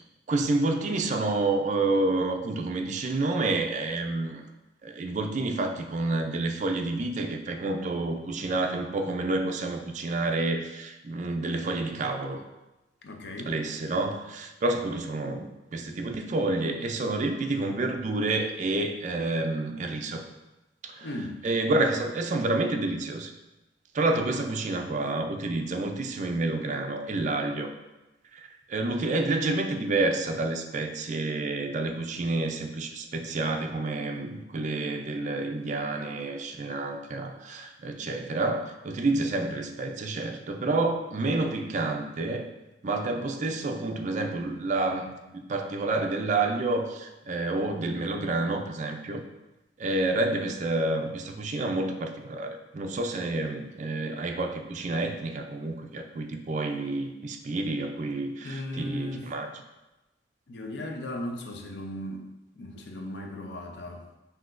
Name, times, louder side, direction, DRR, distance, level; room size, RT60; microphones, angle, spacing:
voice 1, 0.3-4.4 4.8-12.4 13.5-20.2 20.8-21.1 21.4-23.3 23.9-27.7 28.4-42.5 42.8-45.1 45.5-49.2 49.8-59.5, right 2 dB, 45° right, 4 dB, 0.4 m, -29 dB
voice 2, 13.0-13.5 21.0-21.4 58.4-59.3 60.5-62.3 62.5-64.0, left 1 dB, 70° left, 2 dB, 0.5 m, -37 dB
5.8 x 2.8 x 2.5 m, 1.0 s
head